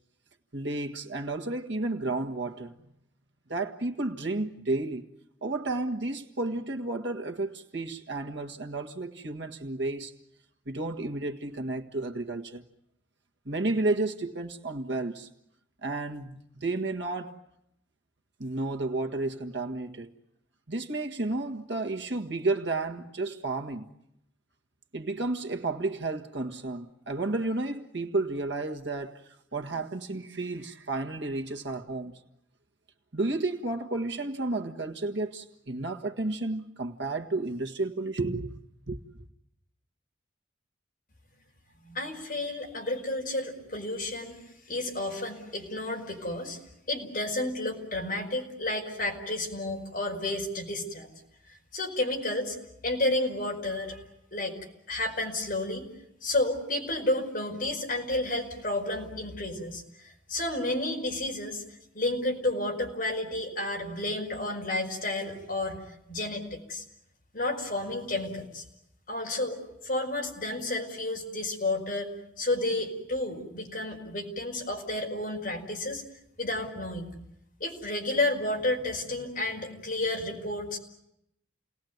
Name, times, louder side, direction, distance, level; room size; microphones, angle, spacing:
voice 1, 0.5-2.8 3.5-5.1 5.4-10.2 10.7-12.6 13.5-15.3 15.8-17.4 18.4-20.1 20.7-23.9 24.9-32.2 33.1-38.6 38.9-39.0, right 2 dB, 60° right, 1.7 m, -32 dB
voice 2, 41.8-44.4 44.7-46.6 46.9-51.1 51.5-52.6 52.8-54.0 54.3-54.6 54.9-55.9 56.2-61.6 61.9-65.8 66.1-66.8 67.3-68.6 69.1-72.1 72.4-76.0 76.4-77.1 77.6-80.8, left 2 dB, 45° left, 5.0 m, -31 dB
29.5 x 19.0 x 9.5 m
head